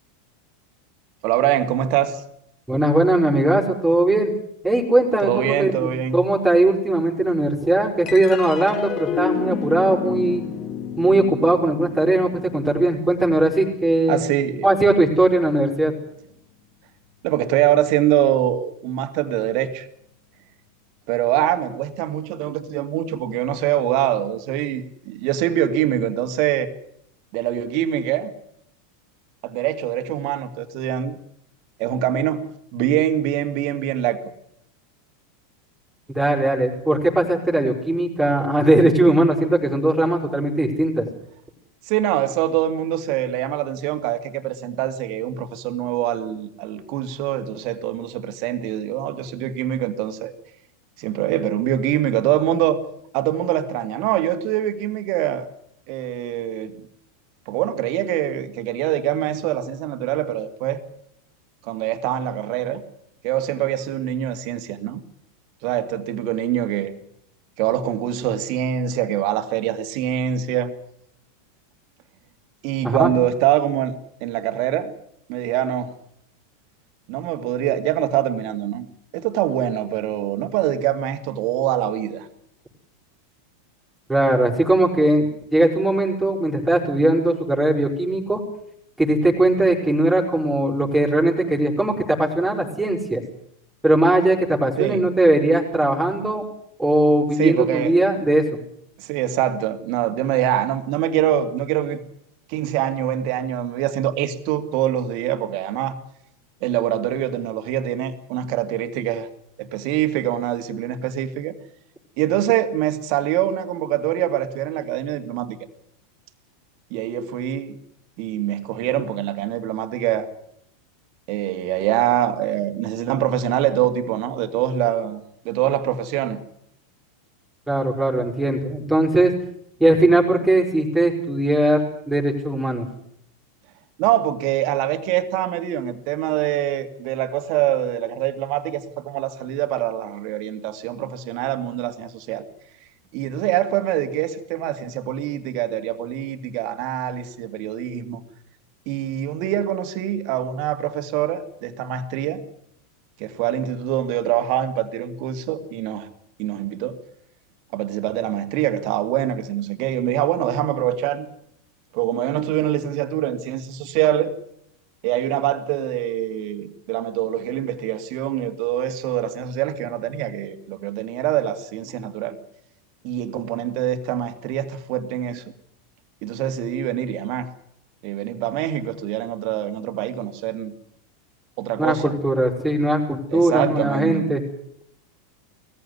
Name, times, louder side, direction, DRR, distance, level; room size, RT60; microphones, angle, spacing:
voice 1, 1.2-2.2 5.2-6.2 14.1-14.7 17.2-19.9 21.1-26.7 27.3-28.3 29.4-31.2 31.8-34.2 41.9-50.3 51.0-52.8 53.1-55.5 55.9-56.9 57.5-60.8 61.6-62.8 63.2-65.0 65.6-66.9 67.6-70.7 72.6-73.9 74.2-74.9 75.3-75.9 77.1-78.9 79.1-82.3 94.8-95.0 97.4-97.9 99.0-102.0 102.5-106.0 106.6-109.3 109.6-111.5 112.2-115.6 116.9-117.8 118.2-120.3 121.3-125.2 125.4-126.4 134.0-142.5 143.1-148.2 148.9-152.4 153.2-156.1 156.4-157.0 157.7-161.3 161.9-164.3 165.0-172.4 173.0-175.4 176.2-177.5 178.0-180.7 181.6-182.1 183.3-184.3, right 12 dB, 55° right, 8 dB, 2.4 m, -24 dB
voice 2, 2.7-4.3 4.6-10.4 11.0-14.2 14.6-15.9 36.2-41.1 72.8-73.1 84.1-88.4 89.0-93.2 93.8-96.5 96.8-98.6 127.7-129.3 129.8-131.8 132.1-132.9 181.8-184.4, right 1 dB, 5° right, -3 dB, 5.3 m, -19 dB
sound 1, 8.1-14.7, left 8 dB, 40° left, 2.1 m, -30 dB
19.5 x 15.0 x 9.7 m, 0.72 s
hypercardioid pair, 100°, 0 cm